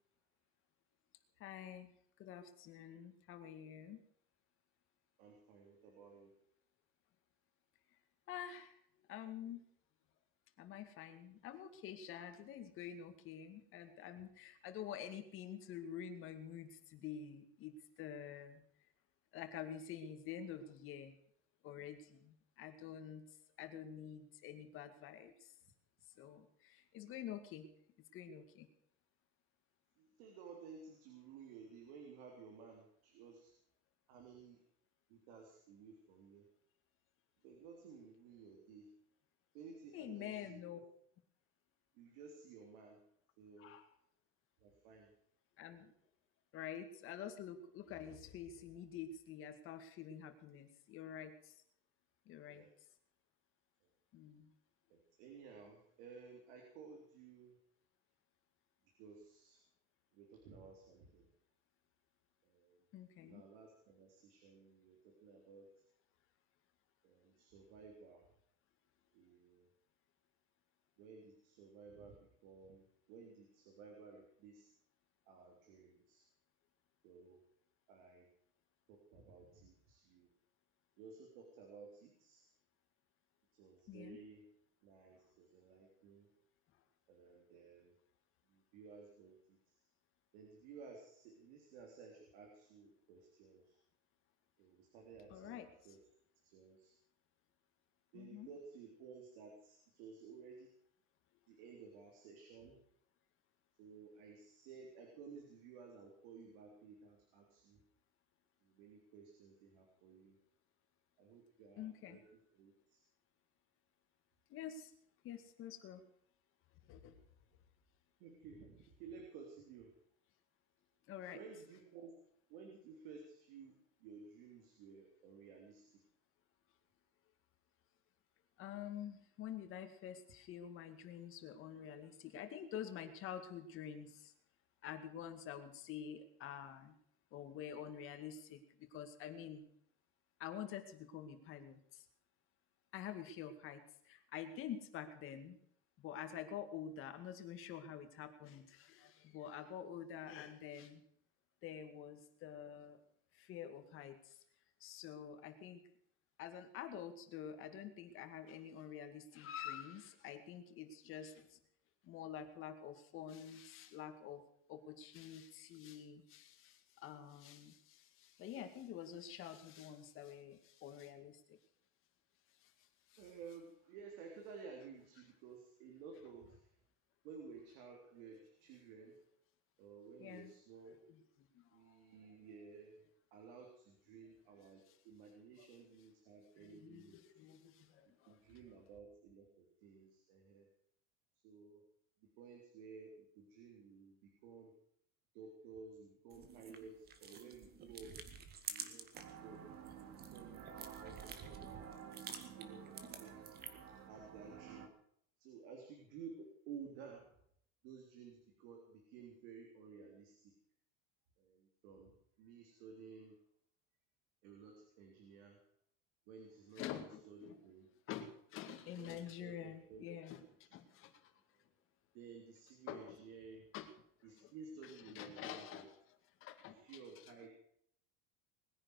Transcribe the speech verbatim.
Hi, good afternoon. How are you? I'm fine. What about you? Ah, um, am I fine? I'm okay, Sha. Today is going okay, and I'm. I don't want anything to ruin my mood today. It's the like I've been saying. It's the end of the year already. I don't. I don't need any bad vibes. So it's going okay. It's going okay. You say you don't want anything to ruin your day when you have your man just how many meters away from you. But nothing will ruin your day. If anything annoys Amen. you, No, you just see your man. So you're fine. and right. I just look look at his face immediately. I start feeling happiness. You're right. You're right. But anyhow, um, I called you because we were talking about something. In our Okay. last conversation, we were talking about um, survival. Uh, when did survival become? When did survival replace our dreams? So I talked about it. You, you also talked about it. It was Yeah. very nice. It was enlightening, and um, viewers got it. Then the viewers, say- listeners said I should ask you questions. So we started All asking right. ourselves questions. Then it got to a point that it was already the end of our session. So I said, I promised the viewers I will call you back later to ask you many questions they have for you. I hope you are Okay. ready for it. Yes. Yes. Let's go. Okay, okay, let's continue. All When right. did you first, when did you first feel your dreams were unrealistic? Um, when did I first feel my dreams were unrealistic? I think those my childhood dreams are the ones I would say are or were unrealistic because I mean I wanted to become a pilot. I have a fear of heights. I didn't back then, but as I got older, I'm not even sure how it happened. But I got older and then there was the fear of heights. So I think as an adult though, I don't think I have any unrealistic dreams. I think it's just more like lack of funds, lack of opportunity, um, but yeah, I think it was those childhood ones that were unrealistic. Um, yes, I totally agree with you because a lot of when we were child, we were children, or when we were Yeah. small, we were allowed to dream. Our imagination didn't have any limits. We could dream about a lot of things. uh So the point where we could dream we will become doctors, we become pilots, or when we grow up, we want to become we become uh, architects. A lot of us had that dream. So as we grew older, those dreams become became very unrealistic. And from me studying aeronautics engineer, when it is not even studying, In when it's not even Nigeria, studying, yeah. then the civil engineering is being studied in Nigeria, but the fear of height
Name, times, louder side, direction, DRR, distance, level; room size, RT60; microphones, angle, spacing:
voice 1, 1.4-1.9 2.2-4.0 8.3-8.7 9.1-9.6 10.6-18.6 19.3-21.1 21.6-23.2 23.6-25.5 26.2-27.7 28.1-28.7 39.9-40.8 43.6-43.8 45.6-45.9 46.5-51.5 52.3-52.7 54.1-54.5 62.9-63.4 83.9-84.2 95.3-95.7 98.1-98.5 111.8-112.2 114.5-114.9 115.2-116.0 116.9-117.2 121.1-121.4 128.6-134.3 134.8-136.9 137.3-139.7 140.4-142.0 142.9-145.6 146.0-151.0 151.6-153.0 153.3-154.4 154.8-155.8 156.4-161.6 162.0-164.4 164.7-171.6 172.6-172.7 173.1-173.2 180.2-180.5 180.9-181.0 181.5-182.0 185.6-185.7 186.6-188.4 216.8-217.5 218.1-221.3 222.9-223.2 223.7-223.9 224.4-224.5 224.8-225.9 226.4-226.8, left 9 dB, 45° left, 8 dB, 2.1 m, -48 dB
voice 2, 5.2-6.3 30.0-33.5 34.1-34.6 35.1-36.5 37.4-38.9 39.5-40.8 41.9-43.0 43.4-43.7 44.6-45.1 52.5-52.7 54.9-57.6 59.0-59.6 60.1-61.3 62.4-62.8 63.2-65.7 67.0-68.2 69.1-69.7 71.0-74.7 75.3-76.3 77.0-77.4 77.9-78.3 78.9-80.3 81.0-82.5 83.5-84.4 84.8-86.3 87.1-87.9 88.5-89.7 90.3-93.8 94.6-96.0 96.4-96.9 98.1-100.7 101.5-102.8 103.8-107.8 108.6-110.4 111.2-113.0 118.2-119.9 121.3-122.1 122.5-126.0 173.2-176.7 177.2-179.2 179.8-180.9 181.7-183.0 183.3-187.2 188.3-190.7 191.4-191.8 192.4-194.7 195.3-198.2 198.7-201.6 202.3-203.4 204.1-204.9 205.4-207.3 207.8-210.5 211.4-213.4 214.4-215.6 216.3-217.9 219.0-220.1 220.5-221.0 221.6-221.7 222.1-223.6 224.2-225.8 226.7-227.5, right 5 dB, 70° right, 1 dB, 3.7 m, -55 dB
sound 1, 196.3-199.4 199.7-203.9, right 7 dB, 35° right, 1.9 m, -50 dB
sound 2, 199.1-204.9, right 8 dB, 55° right, 2.6 m, -53 dB
20.5 x 10.0 x 6.6 m, 0.66 s
cardioid pair, 150°, 29 cm